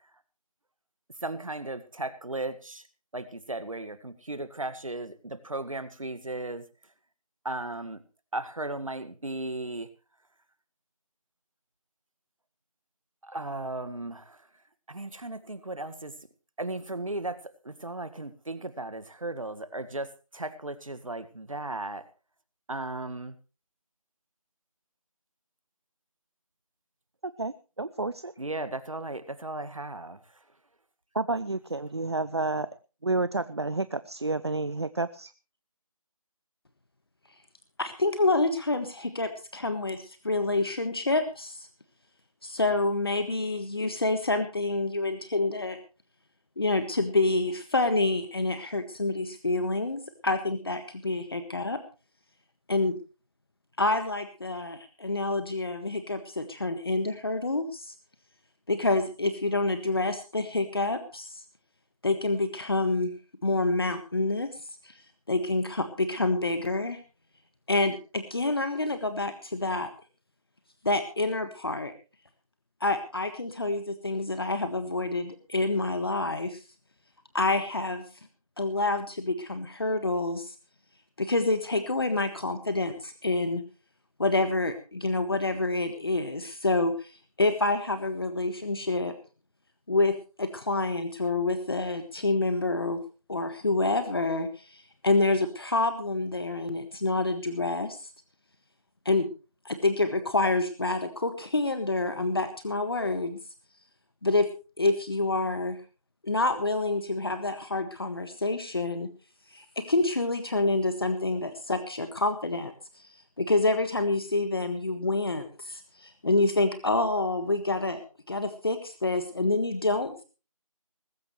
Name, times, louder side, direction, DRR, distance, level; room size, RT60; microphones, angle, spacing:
voice 1, 1.2-2.8 3.1-6.7 7.4-8.0 8.3-9.9 13.2-14.4 14.9-16.1 16.6-22.1 22.7-23.4 28.4-30.2, right 2 dB, 65° right, 13 dB, 1.8 m, -36 dB
voice 2, 27.2-28.3 31.1-32.7 33.0-35.3, right 2 dB, 45° right, 15 dB, 0.6 m, -30 dB
voice 3, 37.8-41.7 42.4-45.8 46.6-51.8 52.7-53.0 53.8-57.9 58.7-61.4 62.0-63.1 63.4-64.5 64.8-64.9 65.3-67.0 67.7-69.9 70.8-71.9 72.8-76.6 77.3-78.0 78.6-80.5 81.2-83.6 84.2-89.1 89.9-93.0 93.3-98.0 99.0-99.3 99.6-103.4 104.2-104.5 104.8-105.8 106.2-109.1 109.5-113.1 113.4-118.0 118.3-120.2, left 2 dB, 40° left, 9 dB, 1.5 m, -27 dB
19.5 x 16.0 x 3.2 m, 0.33 s
figure-of-eight pair, 170°, 18 cm